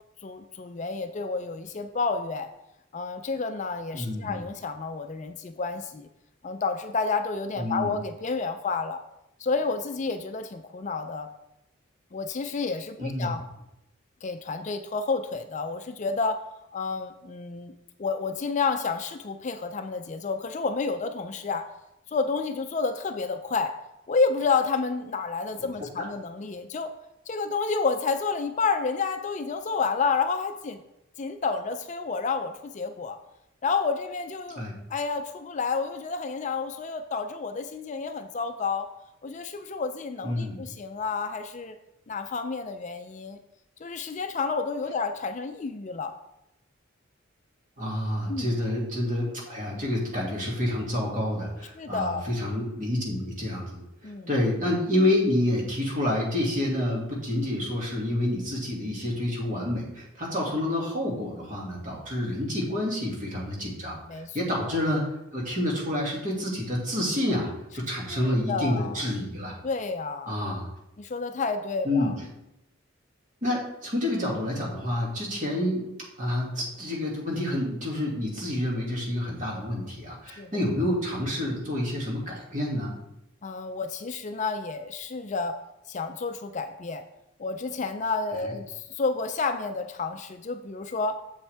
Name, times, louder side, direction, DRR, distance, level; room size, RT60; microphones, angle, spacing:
voice 1, 0.2-2.5 2.9-6.1 6.4-9.0 9.4-11.3 12.1-13.4 14.2-16.4 16.7-17.7 18.0-21.7 22.1-23.7 24.1-26.9 27.3-30.8 31.2-33.2 33.6-34.6 34.9-38.9 39.2-41.8 42.1-43.4 43.8-46.1 48.3-48.5 51.8-52.3 54.0-54.3 64.1-64.4 68.1-69.1 69.6-70.3 71.0-72.1 80.4-80.6 83.4-85.6 85.9-87.0 87.4-91.2, left 4 dB, 35° left, 8 dB, 0.4 m, -30 dB
voice 2, 4.0-4.4 7.6-7.9 13.0-13.3 34.6-34.7 40.2-40.6 47.8-65.0 65.3-69.5 70.3-70.7 71.8-72.1 73.4-75.9 76.2-82.9, left 1 dB, 40° right, -3 dB, 2.2 m, -28 dB
7.3 x 7.1 x 3.4 m, 0.85 s
head